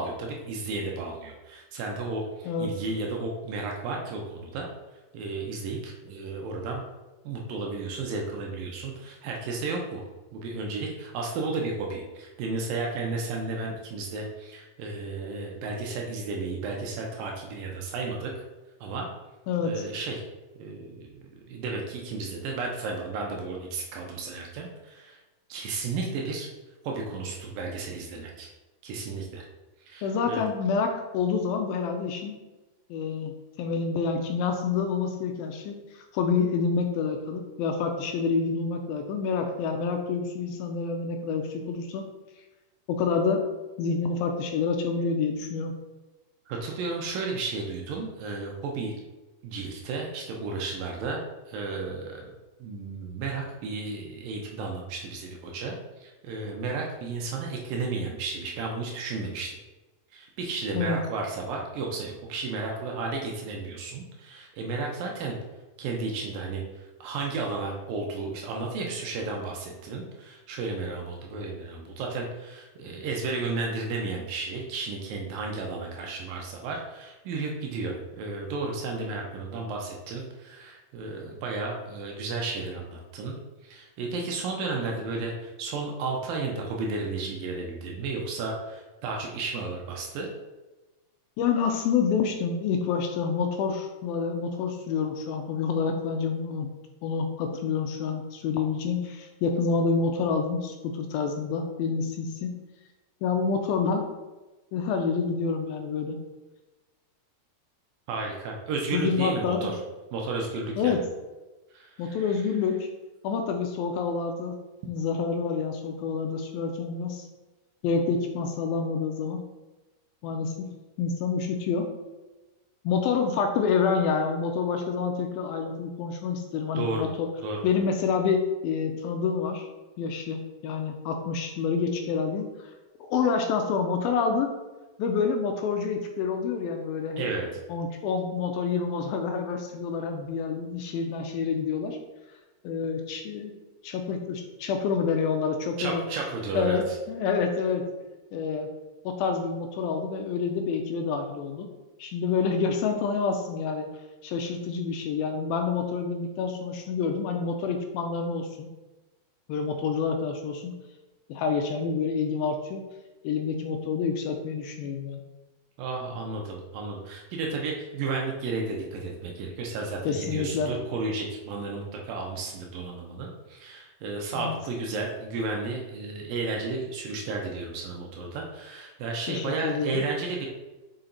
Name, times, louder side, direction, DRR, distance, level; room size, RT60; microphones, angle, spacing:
voice 1, 0.0-4.7 5.1-6.8 7.3-10.0 10.3-18.3 18.8-19.1 19.6-20.2 20.6-25.2 25.5-26.5 26.8-28.5 28.8-29.4 29.9-30.4 46.5-48.9 49.4-52.3 52.6-59.5 60.1-65.4 65.8-83.4 83.6-90.3 108.1-109.8 110.1-111.0 111.7-112.3 126.8-127.1 127.4-127.6 137.2-137.5 145.8-147.0 165.8-180.5, right 3 dB, 75° right, 0 dB, 2.3 m, -33 dB
voice 2, 19.5-19.8 30.0-32.4 32.9-33.3 33.6-42.0 42.9-43.4 43.8-45.8 60.7-61.0 91.4-96.7 97.0-102.5 103.2-104.0 104.7-106.2 108.9-109.7 110.8-111.0 112.0-112.9 113.2-114.5 114.9-117.3 117.8-119.4 120.2-120.5 121.0-121.9 122.8-127.3 127.6-129.7 130.0-132.5 133.0-134.5 135.0-137.3 137.7-142.0 142.6-143.5 143.8-146.0 146.5-147.8 148.3-148.7 149.1-151.7 152.0-153.9 154.2-158.7 159.5-160.7 161.3-162.8 163.2-165.2 170.1-170.7 174.3-174.6 179.3-180.0, left 5 dB, 80° left, 4 dB, 2.3 m, -28 dB
5.7 x 4.9 x 3.9 m, 1.1 s
omnidirectional pair, 4.5 m